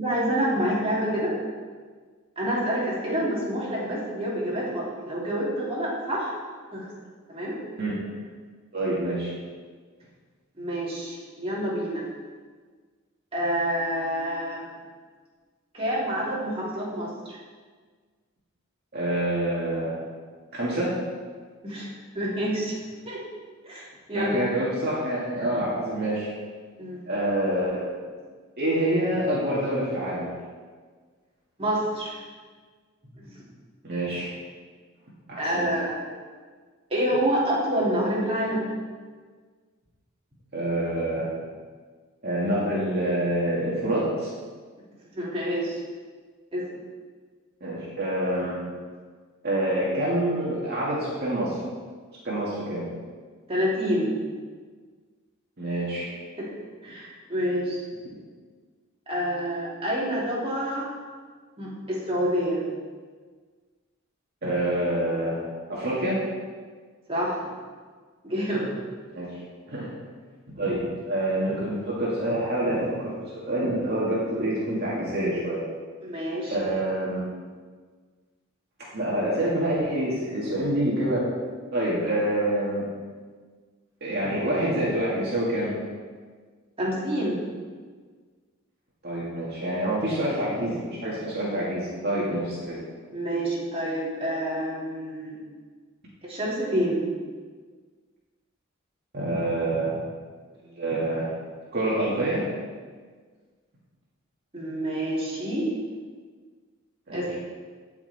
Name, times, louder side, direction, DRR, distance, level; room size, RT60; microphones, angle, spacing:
voice 1, 0.0-1.3 2.4-6.4 6.7-6.9 7.3-7.6 10.6-12.1 13.3-14.7 15.7-17.4 21.6-21.9 22.1-22.8 23.0-23.2 23.6-24.4 26.8-27.0 31.6-32.2 33.2-33.3 35.4-36.0 36.9-38.6 45.1-45.8 46.5-46.6 53.5-54.2 56.4-56.5 56.8-57.8 59.1-60.9 61.6-62.6 67.1-67.4 68.2-68.7 76.0-76.5 86.8-87.4 93.1-95.4 96.2-97.1 104.5-105.6 107.1-107.3, equal, 30° right, -6 dB, 2.8 m, -27 dB
voice 2, 8.7-9.3 18.9-20.0 20.5-21.0 24.1-26.3 27.1-27.8 28.6-30.3 33.8-34.3 35.3-35.7 40.5-41.3 42.2-44.3 47.6-48.6 49.4-51.6 52.2-52.9 55.6-56.0 64.4-65.4 65.7-66.2 69.1-69.4 69.7-69.9 70.6-75.6 76.5-77.2 78.9-81.2 81.7-82.9 84.0-85.8 89.0-92.8 99.1-100.0 100.6-101.3 101.7-102.5 107.1-107.3, right 1 dB, 50° right, -7 dB, 2.2 m, -26 dB
16.0 x 5.9 x 4.3 m, 1.5 s
head